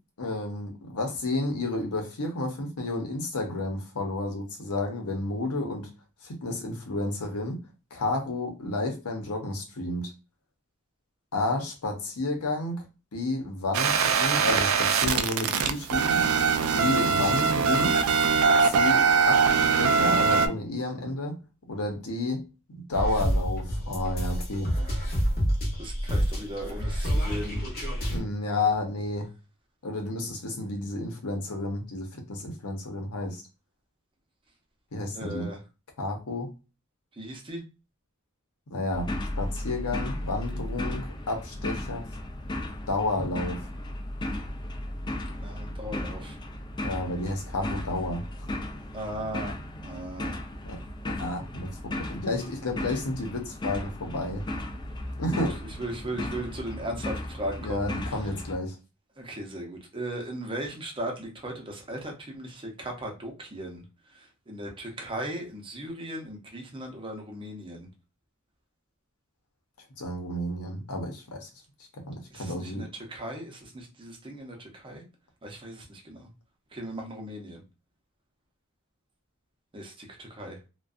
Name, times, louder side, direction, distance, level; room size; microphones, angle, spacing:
voice 1, 0.2-5.9 6.2-7.6 7.9-10.1 11.3-12.8 13.1-16.3 16.7-18.0 18.6-21.4 21.7-22.4 22.7-24.7 28.1-29.3 29.8-33.4 34.9-35.5 36.0-36.5 38.7-39.1 39.4-42.1 42.9-43.7 46.8-48.2 50.6-50.8 51.2-54.4 55.2-55.6 57.6-58.7 70.0-71.5 72.0-72.9, left 2 dB, 90° left, 0.8 m, -31 dB
sound 1, 13.7-20.5, right 5 dB, 70° right, 0.3 m, -22 dB
sound 2, 22.9-28.2, equal, 45° left, 0.8 m, -28 dB
voice 2, 25.8-27.6 35.1-35.6 37.2-37.6 45.4-46.4 48.9-49.6 49.8-50.4 55.3-55.4 55.8-57.9 59.2-63.8 64.1-67.9 72.3-75.0 75.4-76.3 76.7-77.6 79.7-80.6, right 1 dB, 25° right, 0.7 m, -37 dB
sound 3, 38.9-58.6, left 1 dB, 20° left, 0.3 m, -35 dB
2.5 x 2.2 x 2.4 m
head